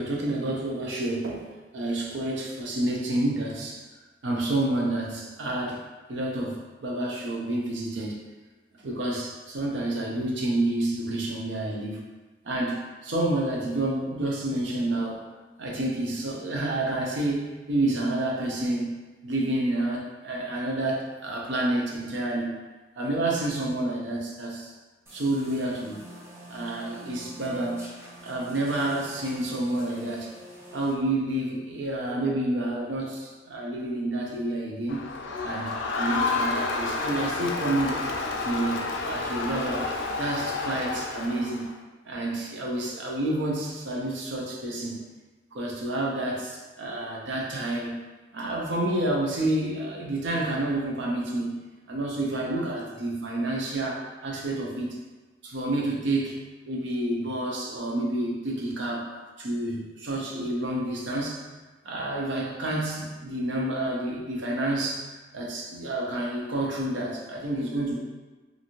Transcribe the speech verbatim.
Talking about barbershop, uh, it's quite fascinating that I'm someone that had a lot of barbershop being visited because sometimes I do change this location where I live. And someone that you don't just mentioned now, I think is so, I can say maybe it's another person living in a, a- another uh, planet entirely. I've never seen someone like that that's so loyal to uh, his barber. I've never seen someone like that. How will you live here? Maybe you are not uh, living in that area again, and you live in another place. And you're still coming to uh, to barber. That's quite amazing. And I was I will even salute such person because to have that uh, that time uh, for me I would say uh, the time cannot even permit me. And also if I look at the financial aspect of it, for me to take maybe a bus or maybe take a cab to such a long distance. Uh, if I can't the number, the, the finance that I can go through that, I think it's going to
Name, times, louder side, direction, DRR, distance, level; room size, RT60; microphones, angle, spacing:
voice 1, 0.0-3.8 4.2-5.8 6.1-8.2 8.8-12.0 12.4-15.2 15.6-18.9 19.2-22.5 23.0-24.7 25.1-26.0 26.5-27.9 28.2-30.4 30.7-35.0 35.4-38.0 38.4-39.9 40.2-41.7 42.0-45.0 45.5-48.0 48.3-51.6 51.9-55.0 55.4-59.1 59.4-61.5 61.8-65.1 65.3-68.0, right 1 dB, 80° right, -1 dB, 0.6 m, -29 dB
sound 1, 25.1-30.9, equal, 15° right, 0.5 m, -46 dB
Crowd, 34.9-41.7, left 3 dB, 90° left, 0.4 m, -30 dB
2.6 x 2.5 x 2.9 m, 1.2 s
head